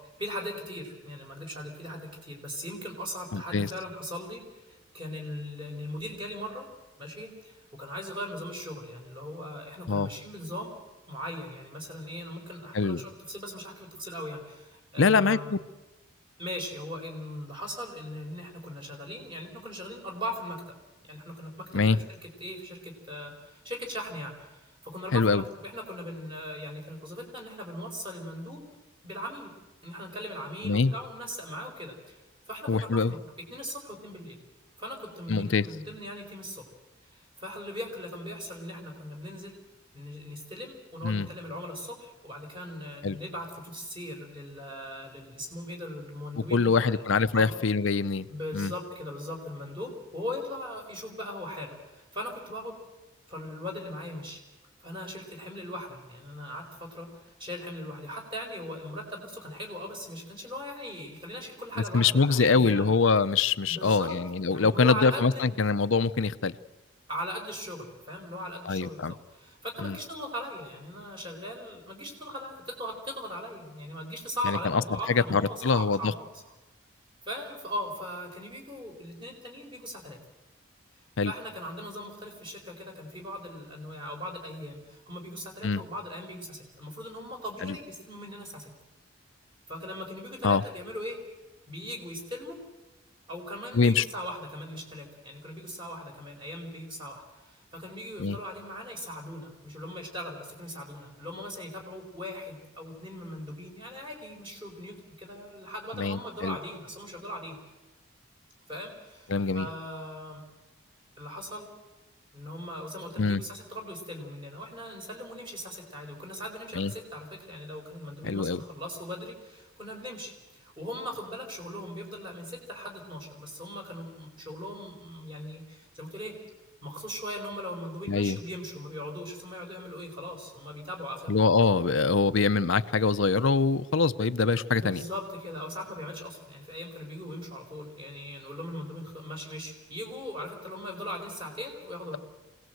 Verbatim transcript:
في تحديات كتير، يعني ما اكدبش عليك في تحديات كتير، بس يمكن أصعب تحدي ممتاز. فعلًا حصل لي كان ال إن المدير جالي مرّة ماشي، وكان عايز يغيّر نظام الشغل، يعني اللي هو إحنا كنا آه، ماشيين بنظام معيّن، يعني مثلًا إيه، أنا ممكن أحكي لك حلو. شوية تفاصيل بس مش هاحكي في التفاصيل أوي يعني. لا، لأ معاك قُل. آآ ماشي، هو اللي حصل إن إن إحنا كنا شغالين يعني إحنا كنا شغالين أربعة في المكتب، يعني إحنا كنا في مكتب كده في تمام، شركة إيه، في شركة آه، شركة شحن يعني، فكنا أربعة حلو في أوي. المكتب، إحنا كنا بن يعني كانت وظيفتنا إن إحنا بنوصّل المندوب بالعميل، إن إحنا نكلم العميل تمام، وبتاع وننسق معاه وكده، فإحنا هو كنا حلو أربعة في أوي. المكتب، اتنين الصبح و2 بالليل، فأنا كنت من ضمن من ممتاز. ضمن يعني team الصبح، فاللي بيح اللي كان بيحصل إن إحنا كنا بننزل ن نستلم ونقعد إمم، نكلم العملا الصبح، وبعد كده ن حلو. نبعت خطوط السير لل لل اسمهم إيه ده، للمندوبين وكل واحد يكون عارف رايح فين وجاي منين. إمم، بالضبط كده، بالضبط المندوب، وهو يطلع يشوف بقى هو حاله، فأنا كنت باقعد فالواد اللي معايا مشي، فأنا شِلت الحمل لوحدي، يعني أنا قعدت فترة شايل الحمل لوحدي، حتى يعني هو المرتب نفسه كان حلو آه، بس مش كانش اللي هو يعني يخلّيني أشيل كل حاجة بس مش لوحدي، لأ مُجزي أوي، اللي هو هو مش مش آه، يعني بالضبط، لو لو اللي هو كان على الضِعف مثلًا قد كان الموضوع ممكن يختلف. على قد الشغل، فاهم؟ اللي هو على قد أيوه الشغل فهمت. بالضبط، فأنت ما إمم، تجيش تضغط عليَّ، يعني أنا شغال ما تجيش تضغط عليَّ تضغط تضغط عليَّ، يعني ما تجيش تصعّب يعني عليَّ كان أصعب الموضوعات حاجة لأن الموضوع اتعرّضت لها صعب هو صعب الضغط. خالص، فاهم؟ فآه، فكانوا بييجوا الاتنين التانيين بييجوا الساعة تلاتة. حلو. فإحنا كان عندنا نظام مختلف في الشركة كده، كان في بعض الأنواع أو بعض الأيام هم بييجوا الساعة تلاتة إمم، وبعض الأيام بييجوا الساعة ستة، المفروض إن هم حلو. طبيعي يستلموا مننا الساعة ستة، فكان لمّا كانوا بييجوا تلاتة آه، بيعملوا إيه، بييجوا يستلموا أو كمان بييجوا ويمشوا. الساعة واحدة كمان مش تلاتة، يعني كانوا بييجوا الساعة واحدة كمان، أيام بييجوا الساعة واحدة، فكانوا بييجوا إمم، يفضلوا قاعدين معانا يساعدونا، مش اللي هم يشتغلوا بس كانوا يساعدونا، اللي هم مثلًا يتابعوا واحد أو اتنين من المندوبين، يعني عادي يمشّوا دنيتهم كده لحد بدل ما تمام، هم يفضلوا حلو. قاعدين، بس هم مش هيفضلوا قاعدين، فاهم؟ كلام ف جميل. اللي حصل إن هم زي ما قُلت لك بييجوا إمم، الساعة ستة برضه يستلموا مننا، وإحنا نسلِّم ونمشي الساعة ستة عادي، وكنا ساعات بنمشي قبل تمام، ستة على فكرة، يعني لو كان المندوبين حلو مثلًا أوي. خلّصوا بدري كنا بنمشي، وهُم خُد بالك شغلهم بيفضل لأ من ستة لحد اتناشر، بس هُم كانوا شغلهم يعني زي ما تقول إيه، مخصوص شوية إن هُم لو المندوبين أيوه. مشيوا بيمشوا ما بيقعدوش، أصل هُم يقعدوا يعملوا إيه خلاص، هُم بيتابعوا اللي هو آخرهم. آه، ب هو بيعمل معاك حاجة صغيّرة وخلاص بقى يبدأ بقى يشوف حاجة تانية. بالضبط كده، أو ساعات ما بيعملش أصلًا، يعني في أيام كانوا بييجوا ويمشوا على طول، يعني نقول لهم المندوبين خ ماشي، مشي، ييجوا عارف أنت اللي هُم يفضلوا قاعدين ساعتين وياخدوا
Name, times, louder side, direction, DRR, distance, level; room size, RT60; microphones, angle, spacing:
voice 1, 0.2-6.7 7.0-10.7 11.1-15.6 16.4-20.6 21.1-28.6 29.0-29.5 29.8-32.2 32.5-33.2 33.5-34.4 34.8-36.6 37.1-39.5 39.9-47.0 47.3-47.5 48.3-52.7 53.3-54.4 54.8-63.0 63.7-64.1 64.5-65.6 67.1-76.3 77.3-80.2 81.2-88.7 89.7-91.2 91.7-92.6 93.3-107.6 108.7-110.4 111.2-111.7 112.3-126.3 126.8-131.4 134.8-142.2, equal, 25° right, 1 dB, 4.3 m, -39 dB
voice 2, 3.3-3.7 9.9-10.1 12.7-13.0 15.0-15.6 21.7-22.0 25.1-25.4 30.6-30.9 32.7-33.1 35.3-35.7 41.0-41.3 43.0-43.2 46.4-48.3 48.5-48.7 61.9-66.5 68.7-69.1 69.8-70.0 74.4-74.8 75.1-76.1 81.2-81.3 85.6-85.8 87.6-87.8 90.4-90.6 93.7-94.0 98.2-98.4 106.0-106.6 109.3-109.7 113.2-113.4 116.7-116.9 118.2-118.6 128.1-128.4 131.3-135.0, left 4 dB, 75° left, 14 dB, 0.6 m, -24 dB
24.5 x 18.0 x 7.9 m, 1.1 s
head